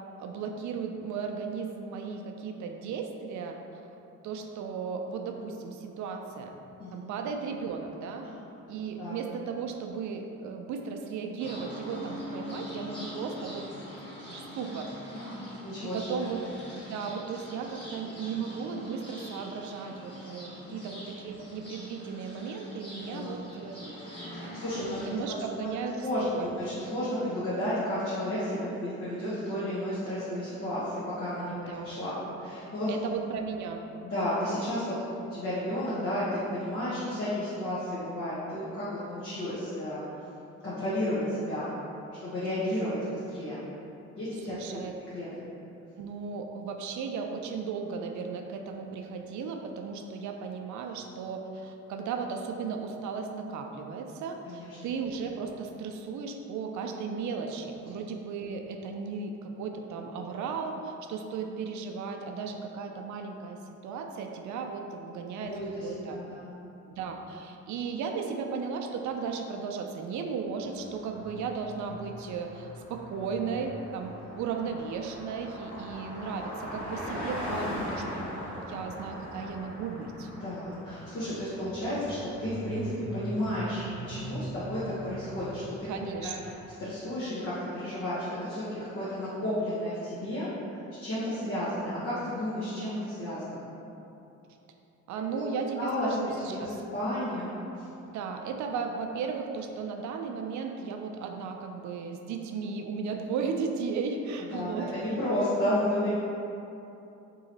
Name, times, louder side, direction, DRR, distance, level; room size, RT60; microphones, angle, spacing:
voice 1, 0.2-3.6 4.2-6.5 6.9-8.3 8.7-13.7 14.3-14.9 15.8-23.8 24.4-26.5 31.5-31.9 32.9-33.8 44.5-44.9 46.0-66.2 66.9-78.3 78.5-80.3 85.9-86.5 95.1-96.8 98.0-104.9, right 5 dB, 70° right, 3 dB, 0.5 m, -35 dB
voice 2, 6.8-7.1 8.2-8.3 9.0-9.2 15.1-16.3 20.6-20.9 23.1-23.4 24.3-25.0 25.3-25.4 26.0-32.9 34.0-35.0 35.3-40.0 40.6-41.7 42.2-43.0 43.3-43.6 44.2-44.6 45.1-45.4 54.4-54.9 65.4-66.5 74.2-74.3 80.3-86.0 86.8-93.6 95.3-95.4 95.8-97.9 104.5-106.1, left 1 dB, 50° left, -11 dB, 1.0 m, -32 dB
sound 1, 11.4-25.2, left 1 dB, 15° left, 1.4 m, -43 dB
Car passing by, 70.6-86.7, equal, 70° left, 1.3 m, -40 dB
2.9 x 2.8 x 4.0 m, 2.8 s
cardioid pair, 90°, 30 cm